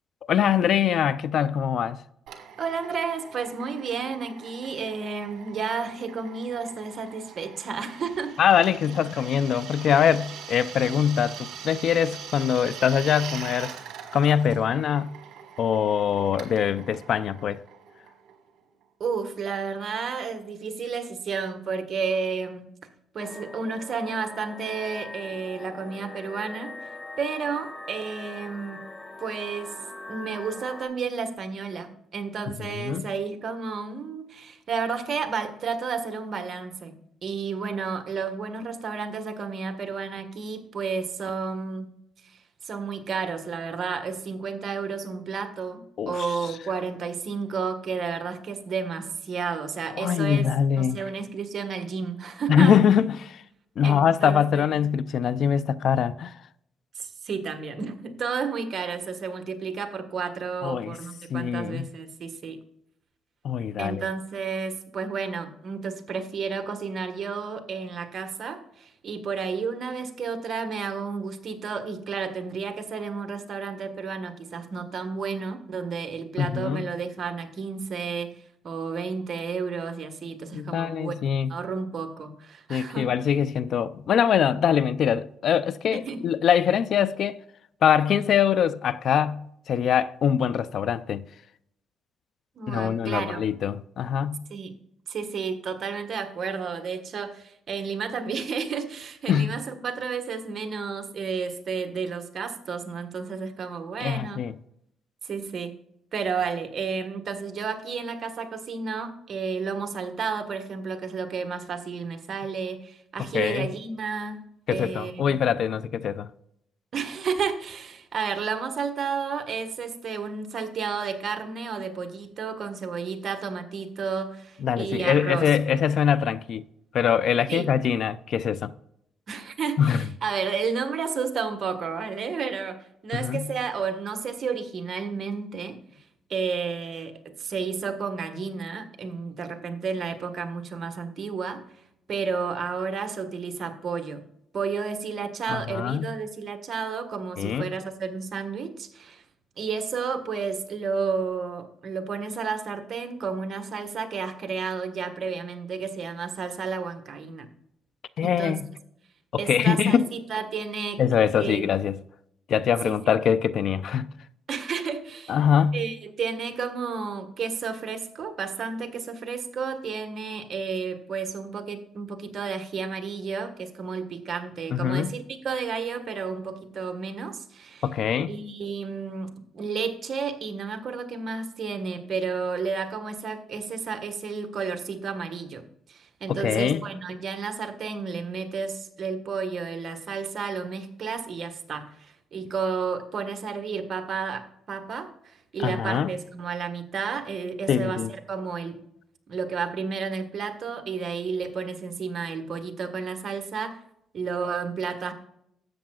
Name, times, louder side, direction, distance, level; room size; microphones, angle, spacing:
voice 1, 0.3-2.0 8.4-13.7 14.1-15.1 15.6-17.6 32.8-33.1 46.0-46.4 50.0-51.0 52.5-53.4 53.8-56.4 60.6-61.0 61.3-61.9 63.4-64.0 76.4-76.8 80.5-81.5 82.7-87.4 87.8-91.2 92.7-94.4 99.3-99.5 104.0-104.5 113.3-113.7 114.7-116.3 124.6-126.6 126.9-128.7 129.8-130.0 133.2-133.5 145.5-146.1 147.4-147.7 158.2-158.7 159.3-160.0 161.0-162.0 162.5-164.1 165.3-165.8 174.7-175.1 177.8-178.3 186.3-186.8 195.6-196.1 197.7-198.1, left 8 dB, 70° left, 0.4 m, -23 dB
Drill, 2.3-18.6, right 8 dB, 80° right, 1.5 m, -43 dB
voice 2, 2.6-8.4 8.9-9.0 19.0-22.7 23.1-26.8 27.2-28.9 29.2-29.8 30.1-37.0 37.2-41.9 42.2-50.5 50.8-52.8 53.8-54.6 56.9-62.6 63.8-78.3 78.6-81.1 81.5-83.1 85.9-86.2 92.6-93.4 94.5-94.8 95.1-104.4 105.2-105.8 106.1-114.4 114.7-115.3 116.9-125.8 127.5-127.7 129.3-135.8 136.3-141.6 142.1-144.2 144.5-149.2 149.6-157.5 158.2-158.6 159.4-161.0 161.4-161.6 162.8-162.9 164.5-165.4 165.7-177.8 178.3-198.8 199.3-203.8 204.1-205.1, right 5 dB, 55° right, 1.4 m, -32 dB
sound 1, 23.2-30.9, left 2 dB, 25° left, 1.8 m, -42 dB
13.0 x 8.6 x 2.4 m
cardioid pair, 75°, 0 cm